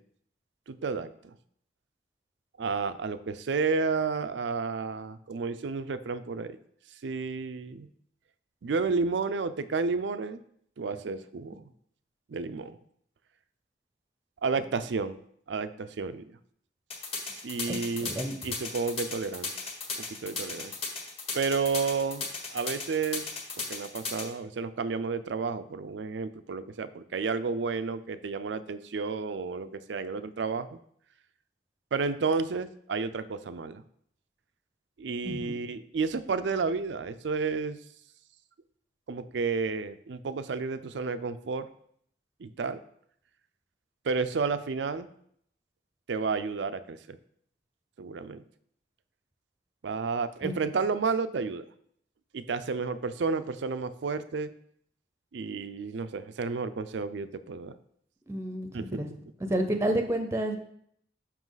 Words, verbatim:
tú te adaptas a, a lo que sea, a, como dice un refrán por ahí. Si llueve limones o te caen limones, tú haces jugo de limón. Adaptación, adaptación. Y, y supongo que tolerancia, un poquito de tolerancia. Pero a veces, porque me ha pasado, a veces nos cambiamos de trabajo, por un ejemplo, por lo que sea, porque hay algo bueno que te llamó la atención o lo que sea en el otro trabajo. Pero entonces hay otra cosa mala. Y, uh-huh. y eso es parte de la vida. Eso es como que un poco salir de tu zona de confort y tal. Pero eso a la final te va a ayudar a crecer, seguramente. Va a enfrentar lo malo, te ayuda. Y te hace mejor persona, persona más fuerte. Y no sé, ese es el mejor consejo que yo te puedo dar. Mm, o sea, al final de cuentas,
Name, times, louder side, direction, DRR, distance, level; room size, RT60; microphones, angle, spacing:
voice 1, 0.7-1.3 2.6-6.6 7.0-7.9 8.6-10.4 10.8-11.6 12.3-12.8 14.4-15.2 15.5-16.4 17.3-18.1 18.4-19.5 20.0-20.7 21.3-22.3 22.5-23.3 23.6-30.8 31.9-33.8 35.0-37.8 39.1-41.7 42.4-42.8 44.0-45.1 46.1-47.2 48.0-48.4 49.8-51.6 52.3-54.5 55.3-57.8 58.7-59.0, right 4 dB, 70° right, 13 dB, 0.4 m, -31 dB
sound 1, 16.9-24.2, left 4 dB, 30° left, 1.4 m, -35 dB
voice 2, 35.2-35.5 50.4-50.5 58.3-59.1 59.4-60.6, right 1 dB, 15° right, 6 dB, 0.7 m, -30 dB
7.3 x 5.7 x 4.0 m, 0.67 s
head